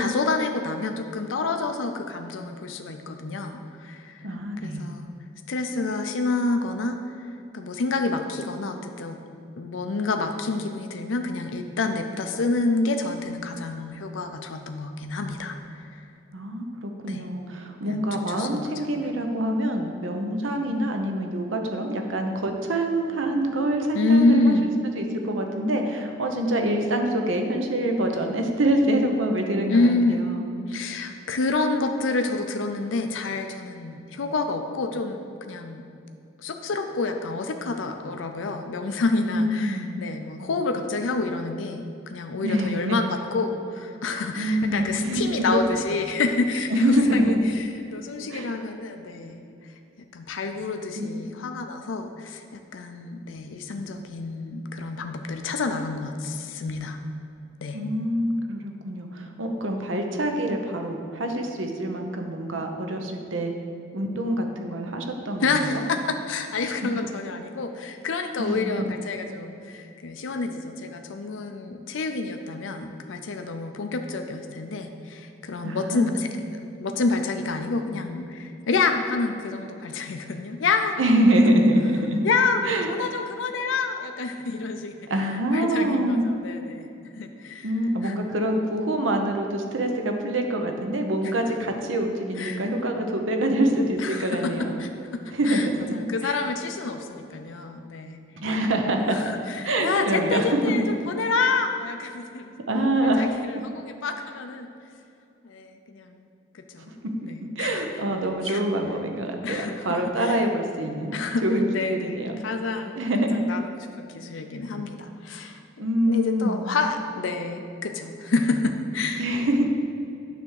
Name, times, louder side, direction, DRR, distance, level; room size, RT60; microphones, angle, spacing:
voice 1, 0.0-4.2 4.6-5.1 5.5-7.0 7.5-9.2 9.6-16.0 17.1-17.2 17.9-18.7 23.9-24.7 29.7-30.3 30.7-35.8 36.4-49.4 50.1-52.4 52.7-57.0 57.6-57.8 65.4-81.0 82.2-82.6 82.9-84.9 85.5-86.9 87.2-87.7 88.0-88.2 91.2-91.3 92.4-92.6 94.0-95.2 95.5-95.7 96.1-98.2 99.1-102.5 103.0-104.7 105.4-106.3 106.5-106.9 107.3-107.9 108.4-108.6 109.4-110.4 111.1-111.4 111.7-112.2 112.4-113.0 113.3-113.7 114.0-115.6 116.1-119.3, left 3 dB, 85° left, 6 dB, 0.5 m, -28 dB
voice 2, 4.2-4.9 16.3-24.5 25.0-30.4 39.3-40.0 42.4-43.0 44.4-45.6 46.7-47.5 48.3-48.5 50.9-51.2 57.7-63.5 63.9-65.8 68.4-68.9 75.6-76.3 81.0-82.3 82.6-82.9 85.1-86.3 87.6-94.8 95.3-95.8 96.2-96.4 98.4-99.2 99.6-100.5 102.7-103.4 106.9-107.0 107.6-111.1 111.4-112.4 113.0-113.4 115.8-116.7 119.2-119.7, right 1 dB, 85° right, 4 dB, 0.8 m, -25 dB
9.2 x 3.5 x 6.4 m, 2.6 s
head